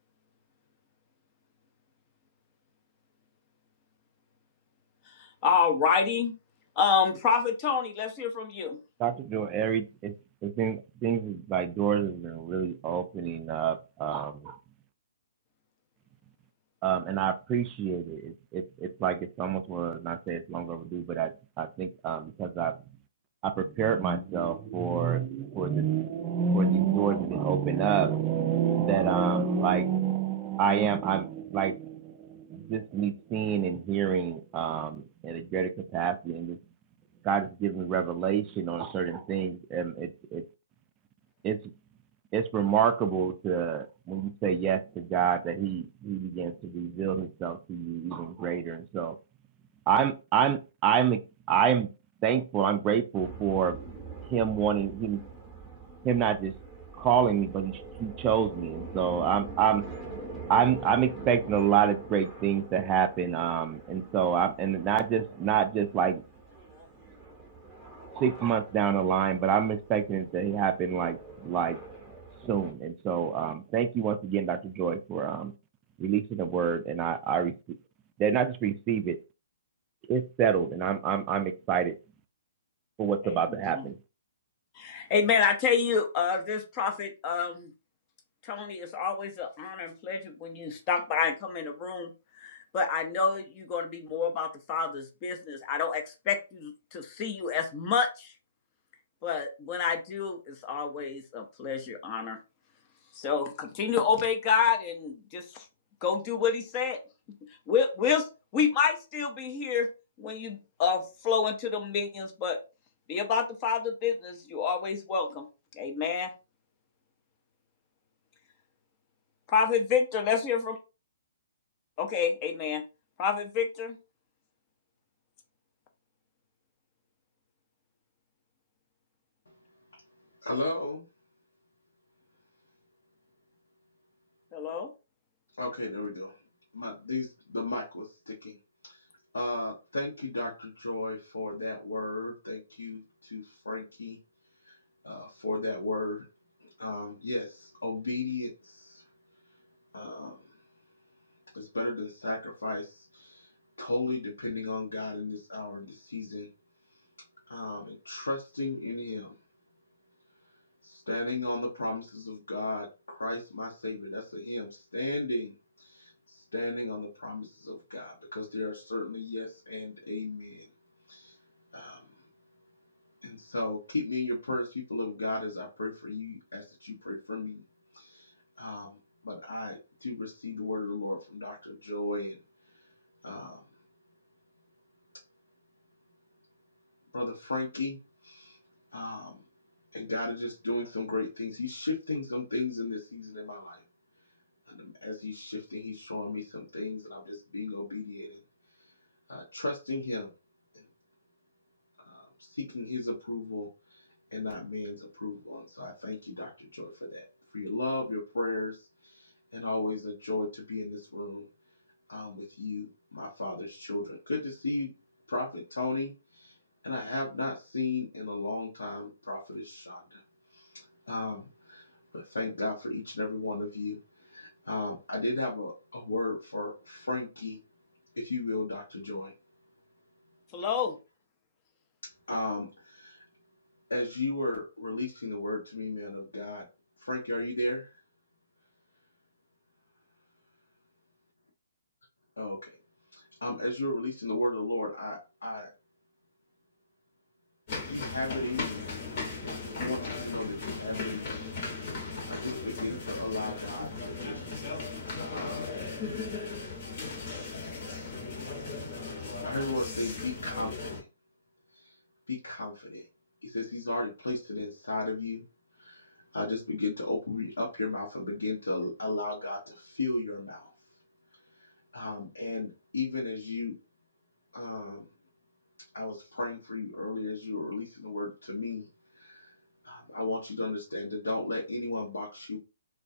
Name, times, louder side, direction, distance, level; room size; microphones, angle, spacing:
voice 1, 5.4-6.3 6.8-8.8 83.2-83.9 84.8-87.7 88.4-92.1 92.4-98.3 99.2-102.4 103.2-105.6 106.0-107.0 107.7-108.3 108.5-109.9 110.2-112.6 113.1-115.5 115.8-116.3 119.5-120.8 122.0-122.8 123.2-124.0 134.5-134.9 230.5-230.9, left 6 dB, 30° left, 0.6 m, -28 dB
voice 2, 9.0-10.1 10.4-14.6 16.8-22.7 23.4-36.6 37.2-40.4 41.4-41.6 42.3-49.2 49.9-51.2 51.5-51.9 52.2-53.8 54.3-55.3 56.0-56.6 56.9-59.8 60.5-66.2 68.1-71.8 72.4-75.5 76.0-77.8 78.2-79.2 80.1-82.0 83.0-84.0, right 8 dB, 25° right, 0.3 m, -28 dB
sound 1, 53.1-72.7, right 3 dB, ahead, 0.9 m, -44 dB
voice 3, 130.4-131.1 135.6-136.3 136.7-138.6 138.9-139.0 139.3-144.2 144.6-144.8 145.0-146.2 146.6-149.0 149.9-150.4 151.5-153.5 153.8-156.5 157.5-159.3 160.8-170.7 171.1-171.4 171.7-172.0 173.2-177.6 177.9-182.4 183.2-183.6 187.1-188.6 188.9-189.4 189.9-193.8 194.7-198.4 199.3-200.3 200.7-200.8 202.1-204.1 204.3-207.2 207.5-211.5 212.1-214.9 215.3-216.6 216.8-220.2 220.5-227.6 228.1-229.3 232.3-233.2 233.9-236.6 237.0-237.9 242.4-242.8 243.1-245.7 247.9-248.9 249.8-251.4 252.3-254.6 255.3-255.7 259.4-261.0 261.7-261.9 262.3-263.1 263.4-265.4 265.8-270.7 271.9-273.7 274.5-275.1 275.9-278.9 279.1-279.5 279.8-282.6, left 2 dB, 85° left, 0.8 m, -35 dB
sound 2, 247.7-261.0, left 4 dB, 50° left, 1.1 m, -37 dB
2.3 x 2.2 x 2.6 m
hypercardioid pair, 135°, 0 cm